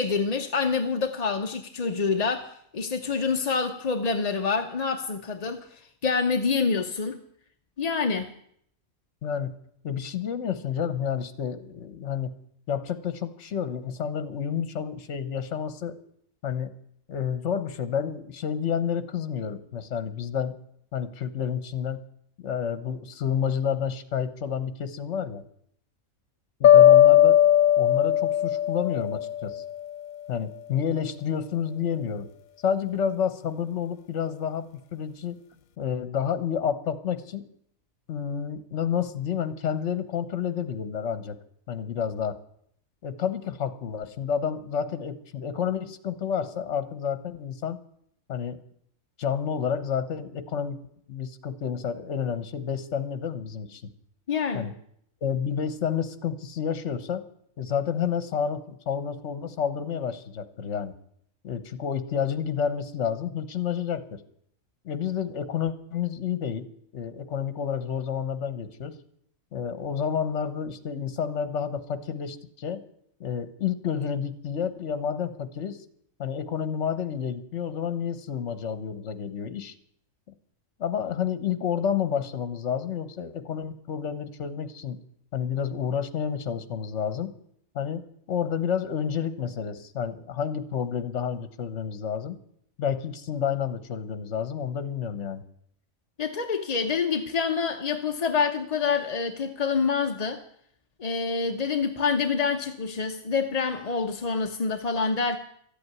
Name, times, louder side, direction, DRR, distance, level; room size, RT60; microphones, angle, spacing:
voice 1, 0.0-7.2 7.8-8.3 54.3-54.7 96.2-100.4 101.0-105.4, left 5 dB, 40° left, 5 dB, 0.7 m, -27 dB
voice 2, 9.2-9.5 9.8-12.3 12.7-16.0 16.4-16.7 17.1-20.6 20.9-22.0 22.4-25.4 26.6-27.4 27.8-29.6 30.3-32.3 32.6-35.4 35.8-37.5 38.1-41.4 41.7-42.4 43.0-47.8 48.3-48.6 49.2-50.8 51.1-53.9 54.5-54.7 55.2-57.2 57.6-60.9 61.4-64.2 64.8-66.7 66.9-68.9 69.5-72.8 73.2-75.8 76.2-79.7 80.8-85.0 85.3-87.3 87.7-92.4 92.8-95.4, left 7 dB, 60° left, 12 dB, 1.3 m, -30 dB
sound 1, 26.6-29.7, left 11 dB, 80° left, 1.1 m, -17 dB
13.0 x 8.5 x 9.5 m, 0.68 s
omnidirectional pair, 1.4 m